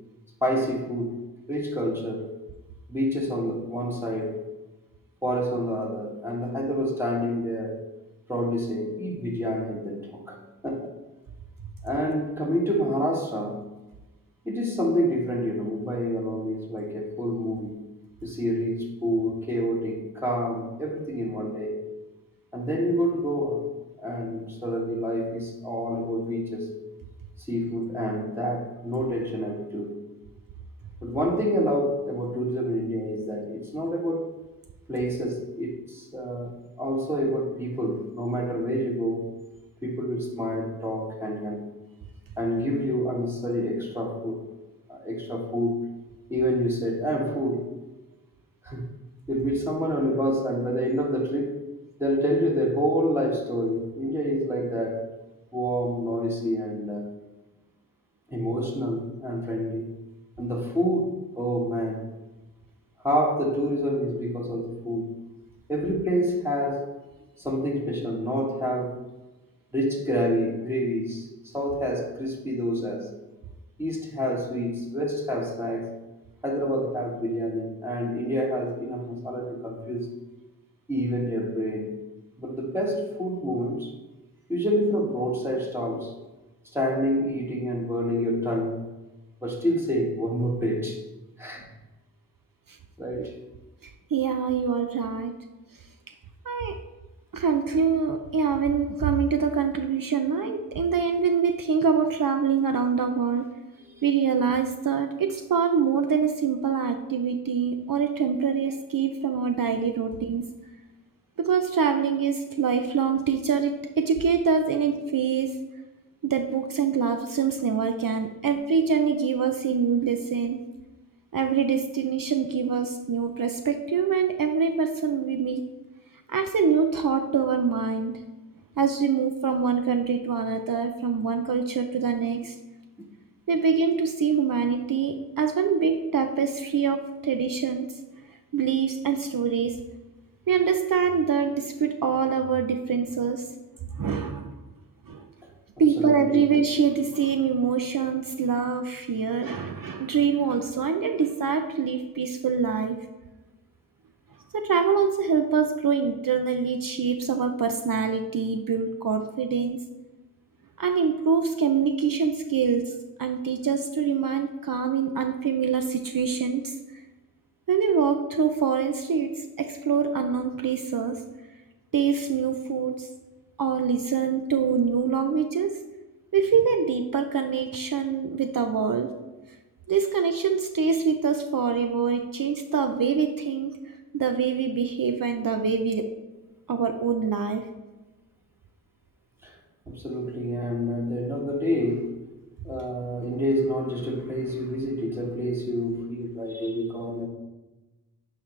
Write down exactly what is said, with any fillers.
spicy food, rich culture, beaches on the one side, forest on the other, and the Hyderabad standing there proudly saying, eat biryani and then talk. And coming to Maharashtra, it is something different, you know. Mumbai alone is like a full movie. You see rich, poor, chaotic, calm, everything in one day. And then you go to Goa, and suddenly life is all about beaches, seafood, and that no tension attitude. But one thing I love about tourism in India is that it's not about places, it's uh, also about people. No matter where you go, people will smile, talk, and help, and give you unnecessary extra food, uh, extra food. Even you said, I'm full. You meet someone on a bus, and by the end of the trip, they'll tell you their whole life story. India is like that, warm, noisy, and uh, emotional and friendly. And the food, oh man, half the tourism is because of the food. Every place has something special. North have rich gravy, gravies. South has crispy dosas. East has sweets. West have snacks. Hyderabad has biryani. And India has enough masala to confuse even your brain. But the best food moments usually from roadside stalls, standing, eating, and burning your tongue, but still saying one more plate, right? Yeah, you are right. I conclude, yeah, when coming to the conclusion, right? In the end, when we think about traveling around the world, we realize that it's far more than a simple activity or a temporary escape from our daily routines. Because traveling is lifelong teacher, it educates us in a ways that books and classrooms never can. Every journey gives us a new lesson. Every destination gives us new perspective, and every person we meet adds a new thought to our mind. As we move from one country to another, from one culture to the next, we begin to see humanity as one big tapestry of traditions, beliefs, and stories. We understand that despite all our differences, people Absolutely. everywhere share the same emotions, love, fear, dream also, and a desire to live peaceful life. So travel also helps us grow internally, it shapes our personality, build confidence, and improves communication skills and teach us to remain calm in unfamiliar situations. When we walk through foreign streets, explore unknown places, taste new foods, or listen to new languages, we feel a deeper connection with the world. This connection stays with us forever. It changes the way we think, the way we behave, and the way we live our own life. Absolutely, and at the end of the day, uh, India is not just a place you visit; it's a place you feel like you become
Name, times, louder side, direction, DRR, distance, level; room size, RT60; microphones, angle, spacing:
voice 1, 0.4-1.2 1.5-2.3 2.9-4.5 5.2-7.8 8.3-10.4 10.6-10.9 11.8-13.6 14.4-17.8 18.2-21.8 22.5-23.7 24.0-26.7 27.5-29.9 31.0-34.3 34.9-39.3 39.8-41.6 42.4-44.4 44.9-45.8 46.3-47.7 48.6-48.8 49.3-51.6 52.0-55.1 55.5-57.1 58.3-59.9 60.4-62.1 63.0-65.1 65.7-66.9 67.4-69.0 69.7-73.1 73.8-75.9 76.4-80.1 80.9-82.0 82.4-83.9 84.5-86.1 86.7-88.9 89.4-91.0 91.4-91.7 93.0-93.4 103.9-104.0 146.0-146.4 189.4-189.5 189.9-192.1 192.6-197.3, equal, 5° right, 0 dB, 1.5 m, -28 dB
voice 2, 93.8-95.3 96.5-96.8 97.3-103.5 104.0-110.4 111.4-115.6 116.2-120.6 121.3-125.6 126.3-128.2 128.8-132.5 133.5-137.9 138.5-139.8 140.5-143.4 143.9-144.5 145.1-145.2 145.8-153.0 154.5-159.8 160.8-162.8 163.2-166.7 167.7-171.2 171.9-173.1 173.6-175.8 176.3-179.1 179.9-186.1 186.7-187.6, right 6 dB, 65° right, 6 dB, 0.6 m, -25 dB
9.6 x 4.8 x 3.2 m, 1.1 s
wide cardioid pair, 65°, 37 cm